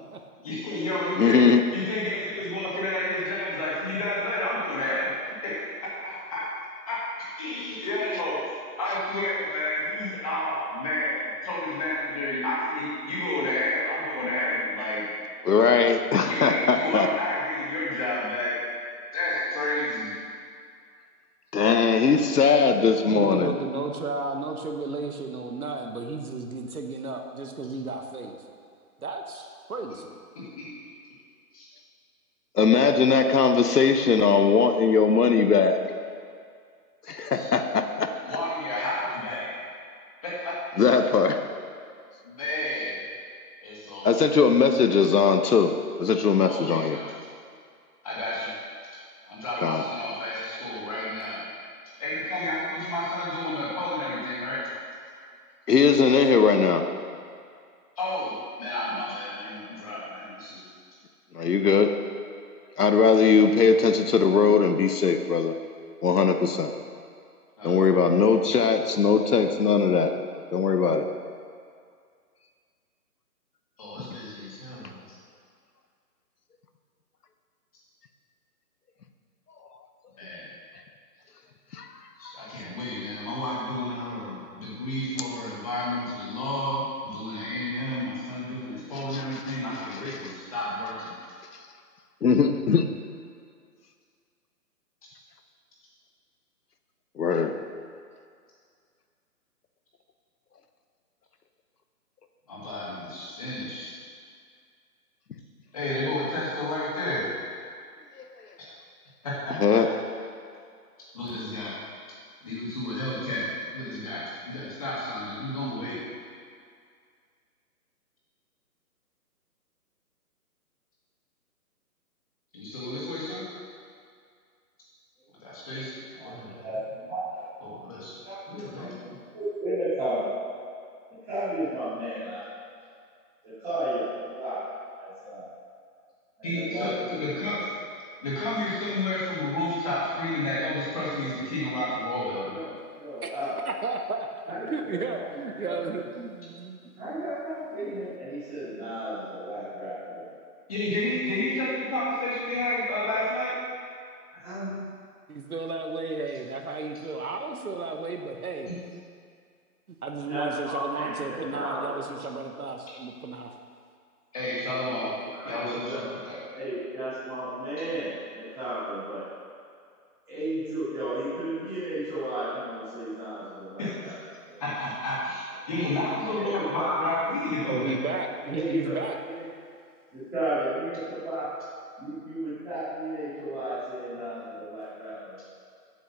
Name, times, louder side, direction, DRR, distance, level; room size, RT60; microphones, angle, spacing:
voice 1, 0.4-1.4 1.7-5.5 6.0-6.4 6.9-7.0 7.4-8.4 8.8-15.1 16.2-18.5 19.1-20.1 30.6-30.7 31.5-31.7 37.3-37.5 38.2-39.5 40.2-41.0 42.2-43.0 43.6-44.5 46.5-47.1 48.0-48.5 49.3-51.4 52.0-54.6 58.0-60.6 67.6-67.8 73.8-75.0 80.2-80.5 82.2-91.1 102.5-103.9 105.7-107.3 109.2-109.8 111.1-111.7 112.4-113.4 113.7-116.0 122.5-123.4 125.3-125.9 126.2-126.7 127.6-128.1 128.5-129.1 136.4-137.6 138.2-142.5 150.7-153.5 158.7-158.8 164.3-165.1 165.4-166.4 173.8-174.1 174.6-177.9, left 1 dB, 20° left, -7 dB, 1.9 m, -31 dB
voice 2, 1.2-1.6 15.4-17.1 21.5-23.5 32.5-35.8 37.1-38.1 40.8-41.4 44.0-45.7 46.0-47.0 49.6-49.8 55.7-56.9 61.3-61.9 62.8-65.5 66.0-66.7 67.6-70.1 70.5-71.1 81.7-81.9 89.1-89.2 92.2-92.9 97.2-97.5 109.6-109.9, left 5 dB, 75° left, 7 dB, 0.9 m, -20 dB
voice 3, 23.1-28.4 29.0-29.4 29.7-30.2 143.2-143.3 143.6-146.8 155.3-158.7 160.0-163.5 177.6-179.2, right 3 dB, 65° right, 4 dB, 1.1 m, -33 dB
voice 4, 125.7-127.4 128.2-129.0 129.3-130.5 131.3-132.4 133.4-134.6 134.9-135.5 136.4-136.9 142.5-143.5 144.5-145.8 147.0-150.3 154.3-154.8 160.3-162.0 164.9-165.1 165.3-166.0 166.5-169.2 170.3-174.1 174.4-174.6 176.2-176.9 177.6-177.8 178.5-178.9 179.2-179.4 180.1-181.5 182.0-185.5, right 1 dB, 5° right, -14 dB, 2.2 m, -33 dB
8.2 x 6.4 x 6.9 m, 2.2 s
hypercardioid pair, 170°, 48 cm